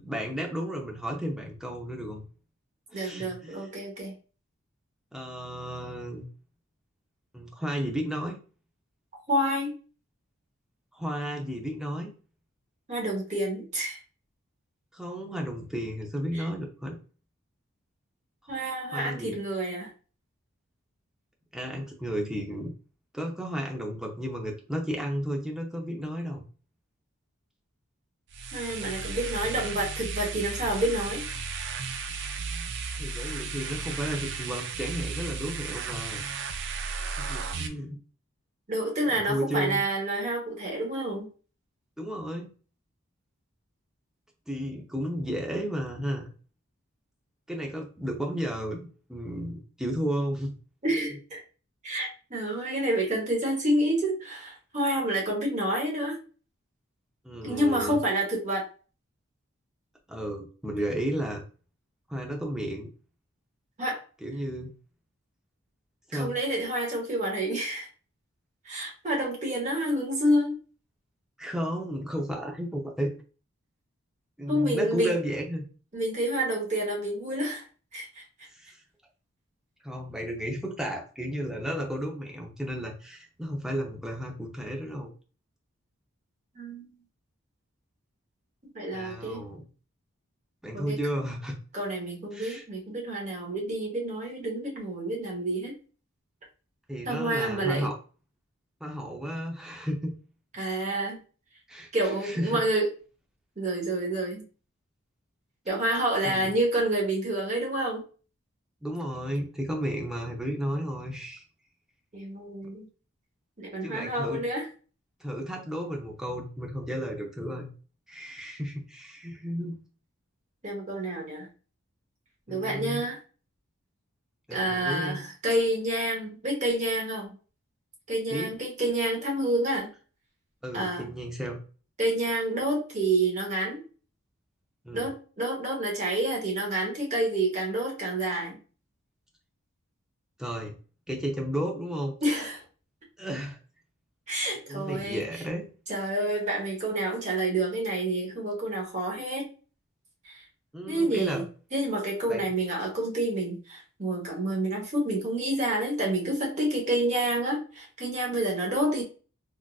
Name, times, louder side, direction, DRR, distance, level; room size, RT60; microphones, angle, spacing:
voice 1, 0.0-2.2 2.9-3.7 5.1-6.3 7.3-8.4 10.9-12.1 14.9-17.0 18.9-19.4 21.5-22.7 23.1-26.4 33.0-36.3 37.2-38.0 39.1-39.8 42.0-42.5 44.5-46.3 47.5-50.5 57.2-58.0 60.1-61.4 62.1-62.9 64.2-64.7 66.1-66.4 71.4-73.1 74.4-75.6 78.5-78.8 79.8-85.1 88.9-89.6 90.6-91.6 92.3-92.6 96.9-98.0 98.8-100.1 101.7-101.9 102.2-102.6 106.2-106.5 108.8-111.4 113.8-114.4 115.2-117.7 118.1-119.7 122.5-123.1 124.5-125.2 128.3-128.5 130.6-131.6 134.8-135.1 140.4-140.8 141.1-142.1 143.2-143.6 144.7-145.7 150.7-151.5 152.3-152.5, equal, ahead, 0 dB, 0.6 m, -33 dB
voice 2, 2.9-4.1 9.3-9.7 12.9-14.0 16.3-16.4 18.5-19.9 28.5-31.2 38.7-41.3 50.8-51.4 51.8-56.2 57.4-58.6 63.8-64.0 66.1-67.9 68.6-70.6 74.5-75.2 75.9-77.6 77.9-78.2 86.5-86.8 88.7-89.4 90.7-91.0 91.7-95.8 97.0-97.9 100.6-101.2 101.9-102.9 103.6-104.4 105.6-108.0 112.1-112.9 113.6-114.7 120.6-121.5 122.5-123.2 124.5-127.3 128.1-129.9 130.7-131.0 132.0-133.8 134.9-138.6 142.2-142.6 144.3-145.2 145.9-149.5 150.2-150.4 150.9-151.4 151.7-159.0, right 1 dB, 35° right, -1 dB, 1.1 m, -28 dB
sound 1, 28.3-37.7, right 4 dB, 55° right, 0.4 m, -34 dB
3.7 x 2.5 x 2.3 m, 0.38 s
head